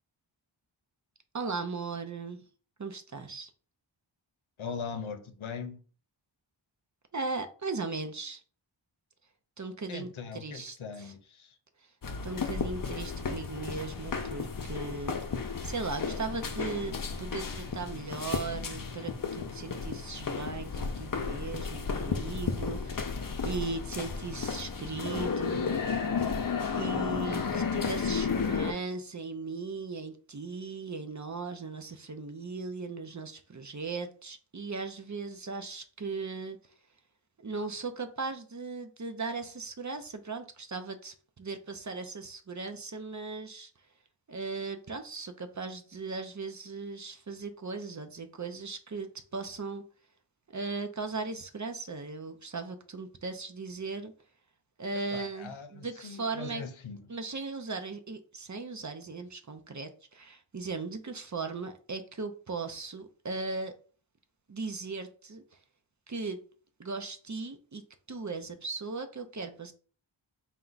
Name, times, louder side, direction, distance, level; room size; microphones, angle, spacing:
voice 1, 1.3-2.4 2.8-3.5 7.1-8.4 9.6-10.1 10.3-11.1 12.2-25.8 26.8-36.6 37.4-43.7 44.3-49.8 50.5-54.1 54.8-56.6 57.1-63.7 64.5-65.4 66.1-66.4 66.8-67.8 68.1-69.7, right 4 dB, 40° right, 0.6 m, -38 dB
voice 2, 4.6-5.8 9.9-11.6 55.1-57.1, left 5 dB, 80° left, 0.7 m, -40 dB
sound 1, 12.0-28.7, left 5 dB, 45° left, 0.6 m, -33 dB
4.5 x 2.2 x 3.9 m
wide cardioid pair, 50°, 47 cm